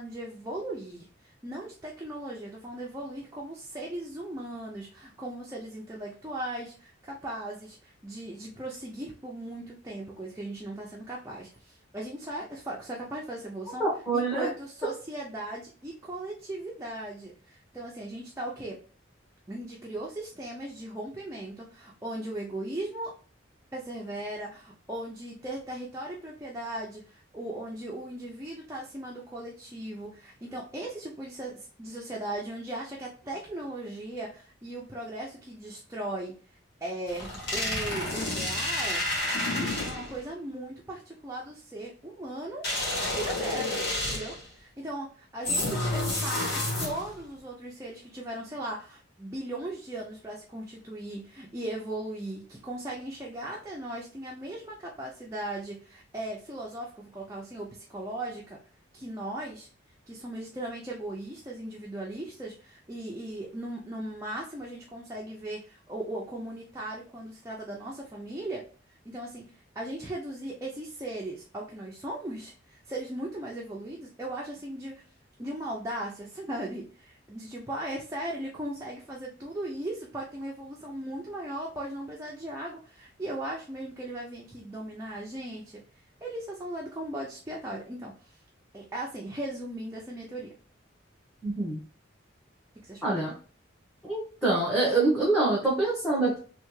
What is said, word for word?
de evoluir, não de tecnologia, eu tô falando de evoluir como seres humanos, como seres intelectuais, capazes de, de prosseguir por muito tempo, coisa que a gente não está sendo capaz. A gente só é, só é capaz de fazer essa evolução enquanto sociedade e coletividade. Então, assim, a gente está o quê? A gente criou sistemas de rompimento, onde o egoísmo persevera, onde ter território e propriedade, o, onde o indivíduo está acima do coletivo. Então, esse tipo de, de sociedade, onde acha que a tecnologia e o progresso que destrói é, o, o ideal, é uma coisa muito particular do ser humano e da Terra, entendeu? Então, a gente faz todos os outros seres que tiveram, sei lá, bilhões de anos para se constituir e evoluir, que conseguem chegar até nós, têm a mesma capacidade é, filosófica, vou colocar assim, ou psicológica, que nós, que somos extremamente egoístas, individualistas, e, e no, no máximo a gente consegue ver o, o comunitário quando se trata da nossa família. Então, assim, a gente reduzir esses seres ao que nós somos, seres muito mais evoluídos, eu acho, assim, de, de uma audácia, sabe? De tipo, ah, é sério, ele consegue fazer tudo isso, pode ter uma evolução muito maior, pode não precisar de água. E eu acho mesmo que ele vai vir aqui dominar a gente. Eles só são levados como bode expiatório. Então, assim, resumindo essa minha teoria. Uhum. O que você achou? Olha, então, eu, eu, não, eu tô pensando aqui.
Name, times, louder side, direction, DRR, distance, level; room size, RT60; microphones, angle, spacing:
voice 1, 0.0-13.8 14.1-18.8 19.5-23.1 23.7-36.3 36.8-39.0 39.5-42.7 43.0-43.8 44.1-58.6 58.9-59.7 60.1-68.6 69.0-69.4 69.8-75.1 75.4-85.8 86.2-88.4 88.7-90.5 92.8-93.1, right 1 dB, 15° right, -3 dB, 0.5 m, -38 dB
voice 2, 13.8-14.5 91.4-91.8 93.0-93.3 94.0-96.4, right 2 dB, ahead, -5 dB, 0.9 m, -25 dB
sound 1, 37.1-40.2 42.6-44.5 45.4-47.2, left 1 dB, 55° left, 1.4 m, -30 dB
3.4 x 2.7 x 3.1 m, 0.39 s
head